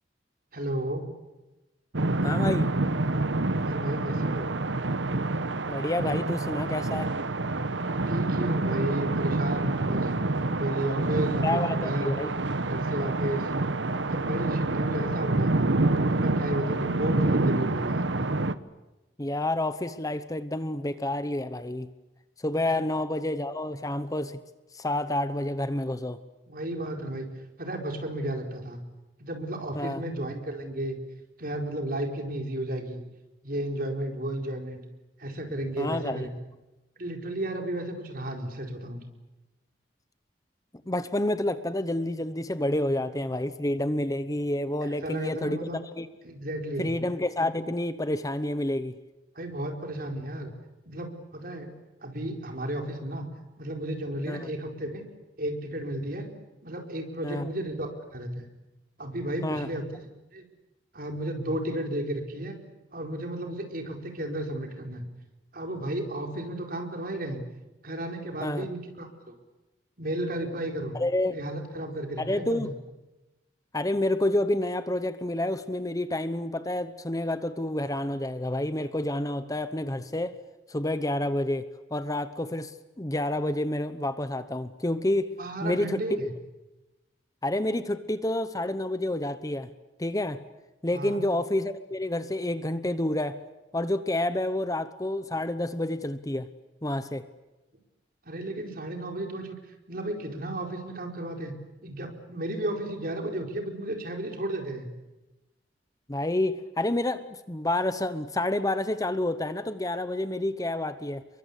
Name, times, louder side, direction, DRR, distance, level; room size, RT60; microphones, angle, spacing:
voice 1, 0.5-1.1 3.6-4.5 8.1-10.1 10.5-12.1 12.6-13.5 13.9-15.7 16.0-18.0 22.7-22.8 26.5-27.3 27.6-28.8 29.2-31.0 31.4-33.0 33.4-34.8 35.2-36.4 37.0-39.1 44.8-45.8 46.2-46.9 49.3-50.5 50.8-51.7 52.0-53.3 53.6-55.0 55.4-56.3 56.6-58.5 59.0-60.0 60.3-60.4 60.9-62.6 62.9-65.0 65.5-67.4 67.8-69.3 70.0-70.9 71.3-72.6 85.4-86.3 90.9-91.2 98.2-99.6 99.9-101.5 101.8-104.9, right 1 dB, 50° right, 3 dB, 4.7 m, -33 dB
sound 1, 1.9-18.5, right 2 dB, 90° right, 1.2 m, -27 dB
voice 2, 2.2-2.7 5.7-7.1 11.4-12.3 19.2-21.9 22.4-24.4 24.7-26.2 29.7-30.0 35.8-36.3 40.9-45.7 46.0-46.1 46.8-49.0 54.3-54.5 57.2-57.5 59.4-59.7 68.4-68.7 70.9-71.4 72.2-72.7 73.7-80.4 80.7-85.3 85.6-86.3 87.4-89.7 90.0-90.4 90.8-93.4 93.7-96.5 96.8-97.3 106.1-111.3, left 1 dB, 20° left, 12 dB, 1.0 m, -29 dB
29.5 x 23.5 x 8.3 m, 1.0 s
head